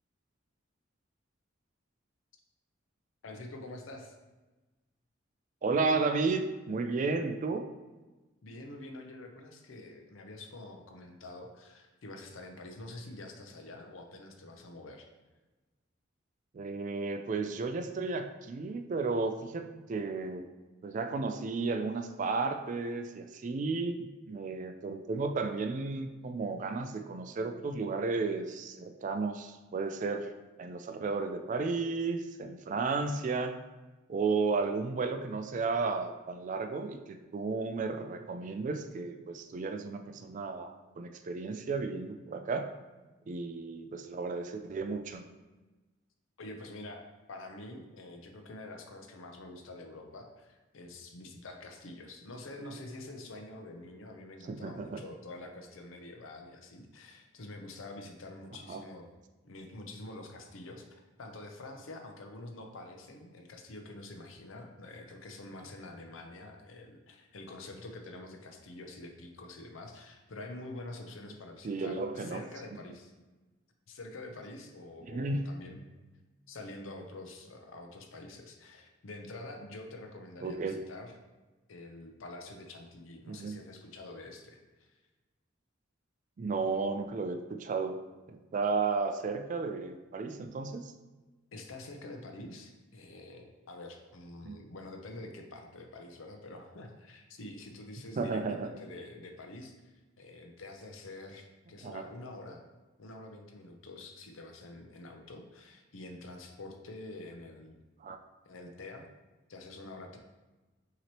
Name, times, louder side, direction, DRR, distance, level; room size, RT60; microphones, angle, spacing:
voice 1, 3.2-4.1 8.4-15.1 46.4-59.1 59.4-73.1 73.9-75.8 76.5-81.1 81.7-85.0 91.5-102.6 103.0-107.8 108.5-109.1 109.5-110.2, left 2 dB, 80° left, 4 dB, 0.6 m, -47 dB
voice 2, 5.6-7.6 16.5-20.4 20.8-30.3 30.6-33.6 34.1-42.7 43.3-45.2 54.5-55.0 58.7-58.8 71.6-72.4 75.1-75.5 80.4-80.8 83.3-83.6 86.4-88.0 88.3-90.9 94.4-94.5 98.2-98.7 101.8-102.0 108.0-108.2, right 4 dB, 40° right, 7 dB, 0.3 m, -33 dB
5.9 x 2.9 x 2.9 m, 1.2 s
head